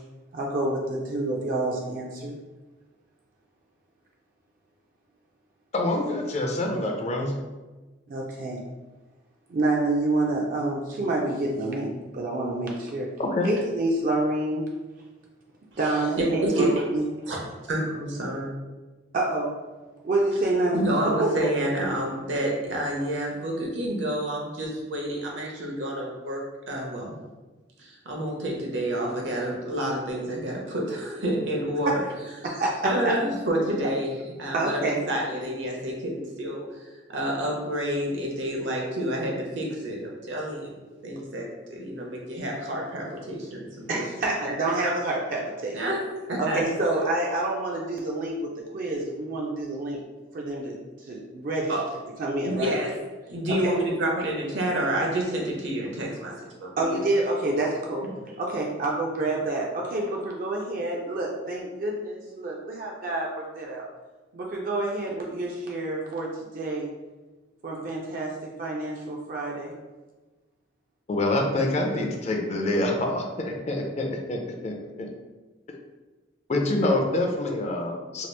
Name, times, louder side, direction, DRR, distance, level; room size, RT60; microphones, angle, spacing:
voice 1, 0.3-2.4 8.1-8.6 9.5-13.1 13.4-14.7 15.8-17.4 19.1-19.5 20.0-20.8 21.2-21.5 31.9-32.0 32.4-33.2 34.5-35.0 43.9-45.8 46.4-50.0 50.3-51.7 52.2-52.8 53.5-53.7 56.8-63.9 64.3-66.9 67.6-69.7, right 2 dB, 45° right, -2 dB, 0.4 m, -28 dB
voice 2, 5.7-7.3 13.2-13.5 71.1-75.1 76.5-78.3, left 2 dB, 35° left, 2 dB, 0.4 m, -26 dB
voice 3, 17.7-18.5 20.7-26.4 26.7-27.1 27.8-32.0 32.8-34.1 34.4-40.7 41.0-44.1 44.4-44.5 44.8-44.9 45.7-46.0 46.3-46.6 51.7-51.8 52.4-52.9 53.3-57.0 58.0-58.1, right 1 dB, 75° right, -1 dB, 0.8 m, -29 dB
2.9 x 2.4 x 3.2 m, 1.2 s
head